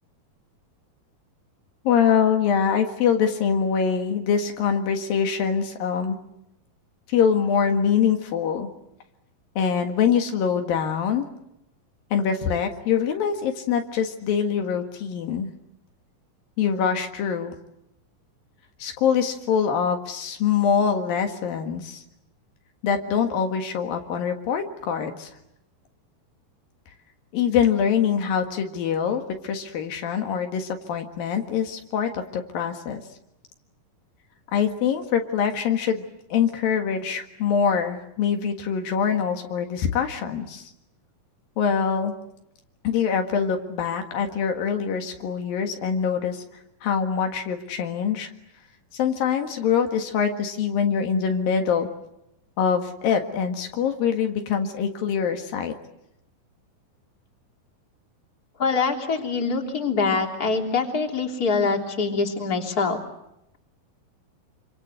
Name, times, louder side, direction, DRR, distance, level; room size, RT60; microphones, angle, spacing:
voice 1, 1.8-6.2 7.1-8.7 9.6-11.2 12.1-15.5 16.6-17.5 18.8-22.0 22.8-25.3 27.3-33.0 34.5-36.0 36.3-40.7 41.6-42.1 42.8-46.4 46.8-48.3 48.9-51.9 52.6-55.7, left 7 dB, 75° left, 5 dB, 3.5 m, -24 dB
voice 2, 58.6-63.0, left 4 dB, 25° left, 2 dB, 3.5 m, -24 dB
27.0 x 26.0 x 8.1 m, 0.83 s
omnidirectional pair, 4.1 m